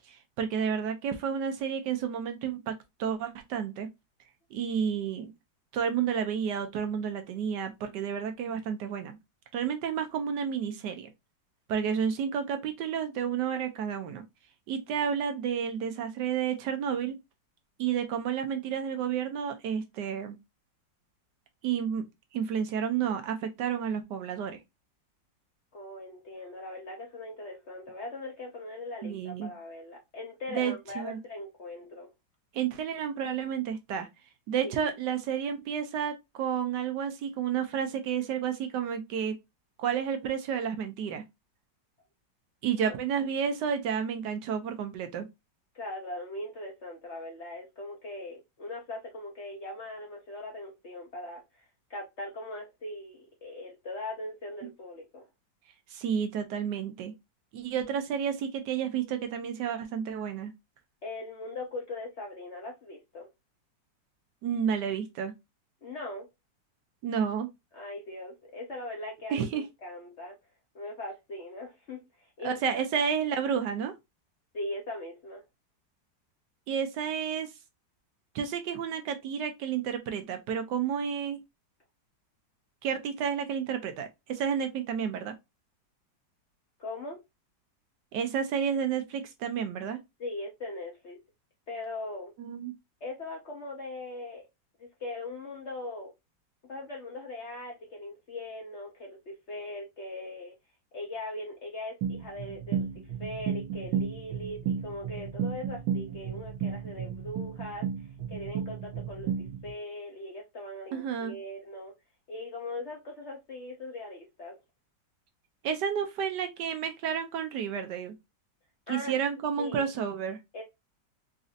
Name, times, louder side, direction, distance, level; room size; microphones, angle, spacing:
voice 1, 0.1-3.9 4.5-5.3 5.7-9.2 9.5-11.1 11.7-14.2 14.7-17.2 17.8-20.4 21.6-22.0 22.3-24.6 29.0-29.5 30.5-31.2 32.5-34.1 34.5-39.3 39.8-41.2 42.6-45.3 55.9-57.1 57.5-60.5 64.4-65.3 67.0-67.5 69.3-69.6 72.4-73.9 76.7-77.5 78.3-81.4 82.8-85.3 88.1-90.0 92.4-92.7 110.9-111.3 115.6-118.1 118.9-120.4, right 7 dB, 75° right, 1.2 m, -31 dB
voice 2, 25.7-32.1 34.6-34.9 42.9-43.0 45.7-51.6 51.9-55.3 61.0-63.3 65.8-66.3 67.7-70.3 70.7-73.1 74.5-75.4 86.8-87.2 90.2-91.2 91.7-92.3 93.0-94.4 94.8-96.1 96.7-100.5 100.9-102.9 103.2-111.9 112.3-114.6 118.9-119.1 119.6-119.9 120.5-120.6, left 2 dB, 55° left, 0.8 m, -40 dB
sound 1, 102.0-109.7, right 7 dB, 90° right, 1.4 m, -33 dB
4.1 x 2.6 x 2.4 m
omnidirectional pair, 2.0 m